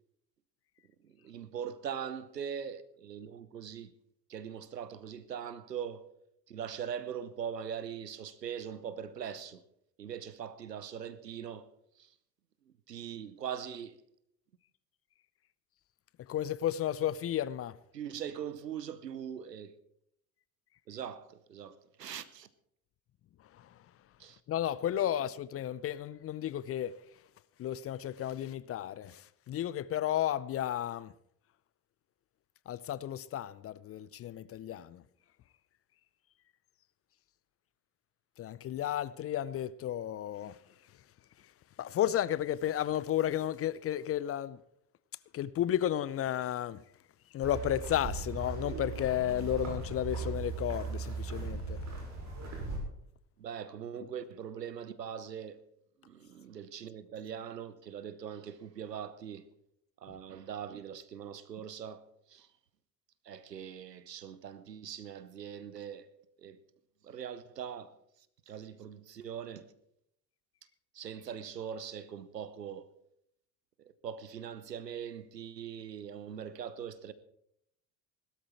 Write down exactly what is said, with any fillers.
importante e non così, che ha dimostrato così tanto, ti lascerebbero un po' magari sospeso, un po' perplesso. Invece fatti da Sorrentino ti quasi È come se fosse una sua firma. più sei confuso, più eh, esatto, esatto. No, no, quello assolutamente, non, pe- non- non dico che lo stiamo cercando di imitare, dico che però abbia alzato lo standard del cinema italiano. Cioè, anche gli altri hanno detto, ma forse anche perché pe- avevano paura che, non- che- che- che la- che il pubblico non, eh, non lo apprezzasse, no? Non perché loro non ce l'avessero nelle corde, semplicemente. Beh, comunque il problema di base mh, del cinema italiano, che l'ha detto anche Pupi Avati a Davide la settimana scorsa, è che ci sono tantissime aziende e realtà, case di produzione senza risorse, con poco, eh, pochi finanziamenti, è un mercato estremamente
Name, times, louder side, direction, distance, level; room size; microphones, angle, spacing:
voice 1, 1.0-3.9 4.3-6.1 6.5-9.6 10.0-11.7 12.0-12.1 12.7-14.0 17.9-19.7 20.9-22.5 24.2-24.4 53.4-55.6 56.0-59.5 60.0-62.5 63.2-66.1 66.4-66.6 67.0-68.0 68.5-69.7 70.9-72.9 74.0-77.1, right 8 dB, 90° right, 0.9 m, -41 dB
voice 2, 16.2-17.8 23.4-23.9 24.5-27.0 27.6-31.1 32.7-35.0 38.4-40.6 41.8-44.6 45.3-46.8 47.3-51.9 60.1-60.2, left 11 dB, 30° left, 0.5 m, -33 dB
sound 1, 47.4-52.8, right 4 dB, 35° right, 6.0 m, -38 dB
17.0 x 12.5 x 4.4 m
figure-of-eight pair, 65°, 48 cm